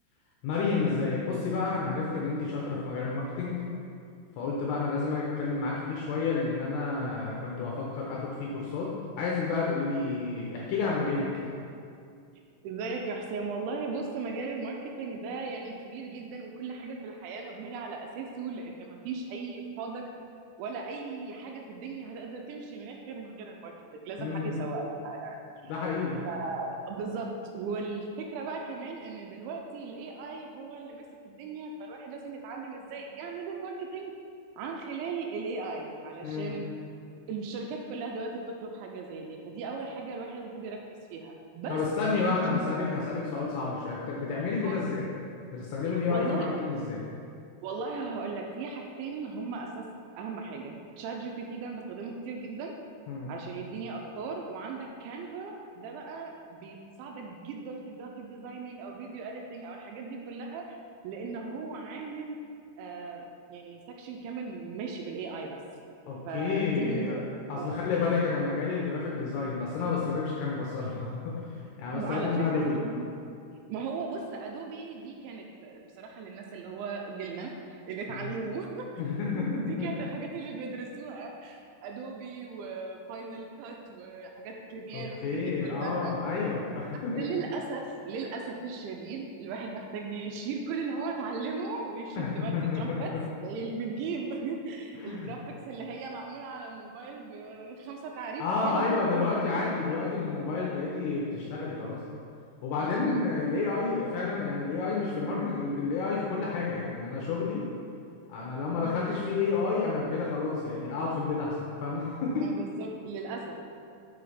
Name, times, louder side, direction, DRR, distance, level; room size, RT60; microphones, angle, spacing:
voice 1, 0.4-3.6 4.4-8.9 9.2-11.5 24.2-24.6 25.6-26.3 36.2-36.6 41.7-45.1 45.5-47.0 53.1-53.3 66.1-67.2 67.5-72.8 78.1-78.3 79.0-80.0 84.9-87.3 92.2-93.2 95.0-95.3 98.4-102.0 102.6-107.7 108.3-112.5, left 4 dB, 80° left, -4 dB, 2.5 m, -30 dB
voice 2, 12.6-20.0 20.6-25.4 25.6-25.7 26.3-34.1 34.6-36.7 37.3-40.8 41.1-41.8 42.1-42.6 44.6-44.9 46.1-46.5 47.6-49.9 50.2-52.7 53.3-60.8 61.0-62.4 62.8-65.6 66.3-67.3 67.6-67.9 71.9-73.1 73.7-79.0 79.3-86.2 87.2-93.1 93.4-99.3 99.5-99.6 102.8-103.2 108.8-109.0 112.3-113.6, right 4 dB, 85° right, 1 dB, 2.9 m, -37 dB
7.0 x 5.5 x 5.0 m, 2.4 s
omnidirectional pair, 5.6 m